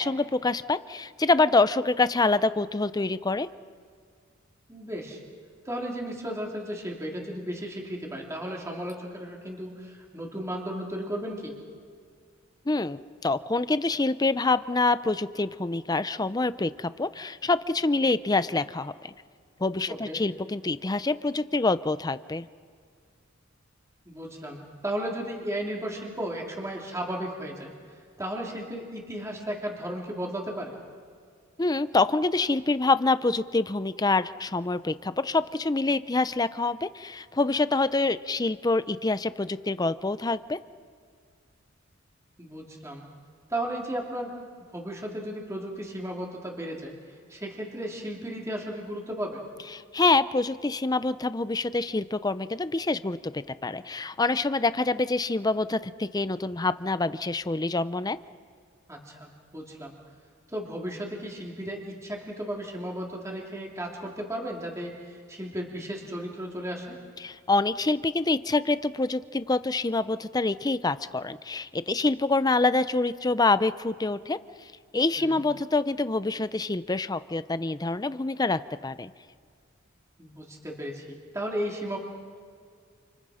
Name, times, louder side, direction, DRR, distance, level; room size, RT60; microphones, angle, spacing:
voice 1, 0.0-3.5 12.7-19.1 19.6-22.5 31.6-40.6 49.7-58.2 67.2-74.4 74.9-79.1, left 3 dB, 20° left, 13 dB, 0.5 m, -26 dB
voice 2, 4.7-5.2 5.6-11.6 19.9-20.2 24.1-27.7 28.2-30.8 42.4-43.1 43.5-44.3 44.7-46.9 47.3-49.4 58.9-60.0 60.5-67.0 75.1-75.4 80.2-82.0, right 1 dB, 15° right, -1 dB, 2.9 m, -35 dB
29.5 x 28.5 x 5.0 m, 2.1 s
head